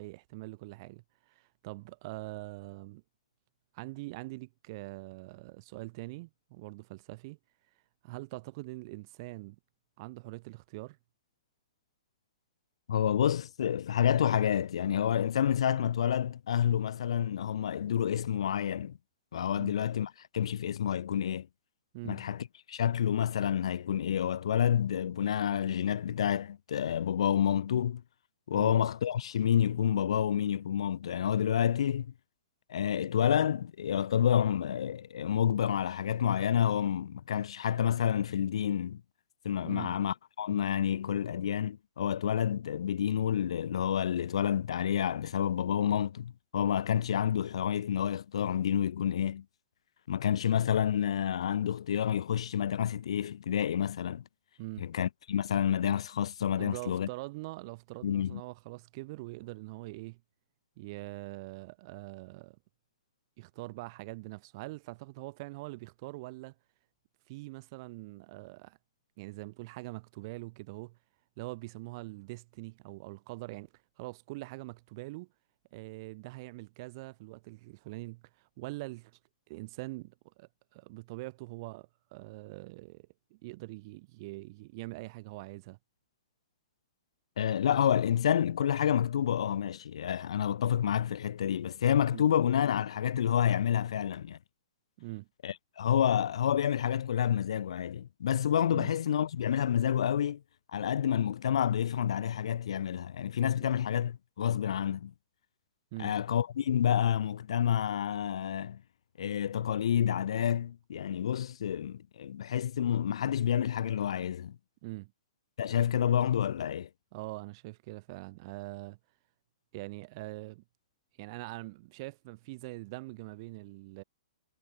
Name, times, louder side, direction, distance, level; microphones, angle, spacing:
voice 1, 0.0-3.0 3.7-7.4 8.0-9.6 10.0-11.0 19.5-19.8 21.9-22.2 28.5-28.7 39.6-39.9 54.6-54.9 56.6-60.2 60.8-62.6 63.4-66.5 67.3-68.8 69.2-71.0 71.4-75.3 75.7-79.2 79.5-85.8 92.1-92.3 95.0-95.3 98.7-98.9 103.6-103.8 105.9-106.1 114.8-115.1 117.1-119.0 119.7-120.6 121.2-124.0, right 22 dB, 40° right, 2.4 m, -43 dB
voice 2, 12.9-19.0 19.3-21.5 22.0-28.0 28.5-32.1 32.7-39.0 39.4-49.4 50.1-54.2 54.8-57.1 58.0-58.4 87.4-94.4 95.4-100.4 100.7-105.1 106.0-108.8 109.2-114.6 115.6-116.9, left 9 dB, 60° left, 0.4 m, -29 dB
figure-of-eight pair, 115°, 3 cm